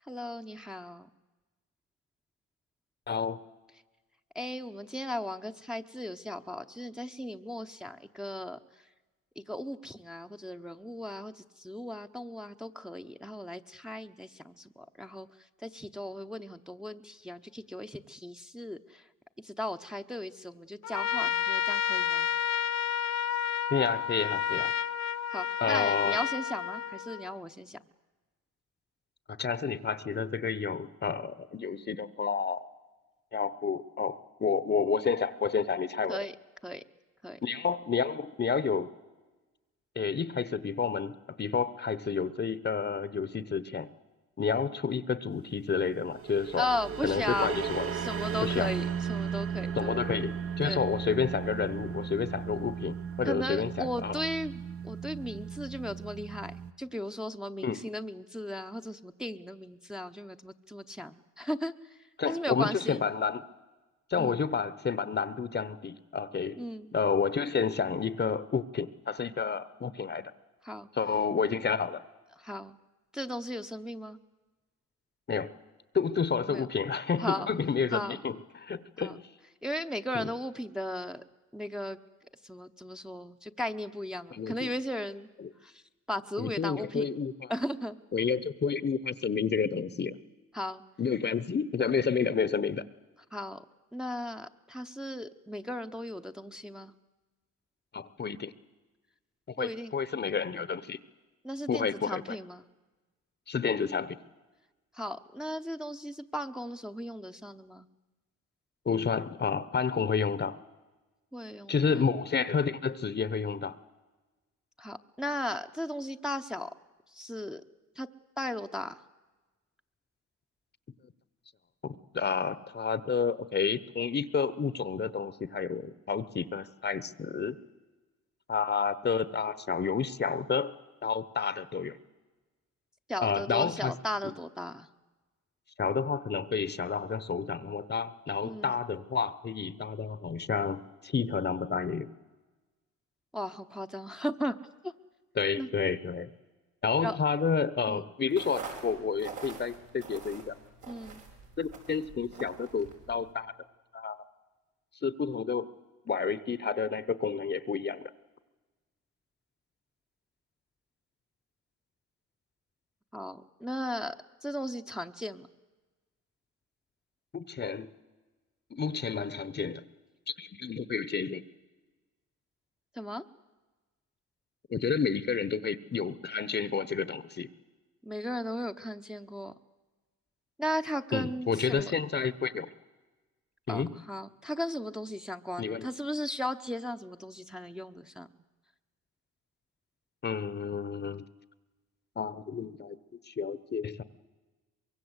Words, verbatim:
Hello，你好。好，哎，我们今天来玩个猜字游戏好不好？就是你在心里默想一个一个物品啊，或者人物啊，或者植物啊、动物啊都可以，然后我来猜你在想什么，然后在其中我会问你很多问题啊，就可以给我一些提示，一直到我猜对为止，我们就交换。你觉得这样可以吗？可以啊，可以啊，可以啊。好，那你要呃，先想吗？还是你要我先想？好像是你发起的这个游呃游戏的话，要不哦，我我我先想，我先想，你猜我的。可以，可以，可以。你要你要你要有，呃，一开始 before 我们 before 开始有这一个游戏之前，你要出一个主题之类的嘛，就是说呃，不可能是关需要，于什么，什么都不需要，可以，什么都可以。什么都可以，就是说对。我随便想个人物，我随便想个物品，或可者是随便想能我呃对我对名字就没有这么厉害，就比如说什么明星嗯，的名字啊，或者什么电影的名字啊，我就没有这么这么强，但是没有这样我们就先关系。把难，这样我嗯就把先把难度降低，OK，嗯，呃，我就先想一个物品，它是一个物品来的好，，so 我已经想好了，好，这个东西有生命吗？没有，都都说的是没有。物品了，好，物品没有生命，好，好，因为每个人的嗯，物品的那个什么怎么说，就概念不一样嘛，可能有一些人把植物也你就应该不会当物品。物化，我应该就不会物化生命这个东西了，好，没有关系，没有生命的，没有生命的，好，那它是每个人都有的东西吗？啊，不一定，不会不一定。不会是每个人有的东西，那是不电子会不会不会，产品吗？是电子产品，好，那这个东西是办公的时候会用得上的吗？不算啊，办公会用到。会就是用到。某些特定的职业会用到，好，那这个东西大小是它大概多大？啊、它的 OK 同一个物种的东西，它有好几个 size，它的大小有小的到大的都有，呃，小的然后它多小，大的多大？小的话可能会小到好像手掌那么大，然后嗯，大的话可以大到好像汽车那么大也有，哇，好夸张。对那对对，然后然后它的嗯呃，比如说我我也可以再再解释一下，嗯这先从小的走到大的，它是不同的 variety，它的那个功能也不一样的。好，那这东西常见吗？目前目前蛮常见的，每个人都会有见过，什么？我觉得每一个人都会有看见过这个东西。每个人都会有看见过。那它嗯，我觉跟什么？得现在会有。哦，嗯，好，它跟什么东西相关呢？它你问。是不是需要接上什么东西才能用得上？嗯，它应该不需要介绍。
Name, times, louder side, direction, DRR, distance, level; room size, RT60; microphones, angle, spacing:
voice 1, 0.1-1.1 4.3-8.6 9.4-15.3 15.6-19.0 19.4-22.3 25.3-27.8 36.1-36.3 36.6-36.8 37.2-37.4 46.6-47.6 47.9-50.0 50.6-50.8 53.2-62.0 62.3-63.0 64.2-64.4 66.6-66.9 70.6-70.9 72.4-72.8 73.1-74.2 76.5-76.7 77.2-77.5 77.9-78.2 79.0-79.2 79.6-81.2 81.5-82.0 82.4-85.3 85.6-85.8 86.1-87.1 87.5-88.0 90.5-90.8 93.3-93.6 93.9-96.9 99.6-99.9 101.4-102.6 104.9-107.9 111.3-112.0 114.8-116.7 117.1-117.6 118.0-118.1 118.4-119.0 133.1-134.9 138.4-138.8 143.3-144.6 144.8-144.9 145.5-145.7 147.0-147.2 147.9-148.1 150.9-151.2 163.1-165.5 172.9-173.2 178.0-179.5 180.6-181.9 183.7-188.3, left 1 dB, ahead, 5 dB, 0.9 m, -36 dB
voice 2, 3.1-3.4 23.7-24.7 25.6-26.2 29.3-32.7 33.3-36.2 37.4-38.9 40.0-43.9 44.4-46.7 47.0-47.9 48.4-48.7 49.8-54.2 57.6-57.8 62.2-63.4 64.1-66.6 66.9-70.3 70.9-72.0 75.3-75.5 75.9-79.3 80.1-80.3 84.3-84.7 85.4-85.5 86.4-87.3 88.1-90.2 91.0-92.8 97.9-98.5 99.6-101.0 101.7-102.4 103.5-104.2 108.9-110.6 111.7-113.8 122.1-127.6 128.5-130.7 131.0-132.0 133.2-133.9 134.2-134.3 135.8-142.1 145.4-146.3 146.8-150.5 151.6-153.5 153.9-154.2 155.0-155.6 156.1-158.1 167.3-167.9 168.7-169.8 170.3-171.4 174.7-177.5 181.1-182.7 183.7-184.0 185.6-185.9 190.2-191.3 192.2-193.0 193.3-194.0, left 6 dB, 35° left, 17 dB, 1.0 m, -30 dB
Trumpet, 20.8-27.4, left 9 dB, 60° left, 1.0 m, -30 dB
sound 1, 46.0-56.7, right 7 dB, 50° right, 1.1 m, -36 dB
sound 2, 148.3-153.3, right 4 dB, 80° right, 5.8 m, -45 dB
24.0 x 22.5 x 8.1 m, 1.2 s
cardioid pair, 90°, 30 cm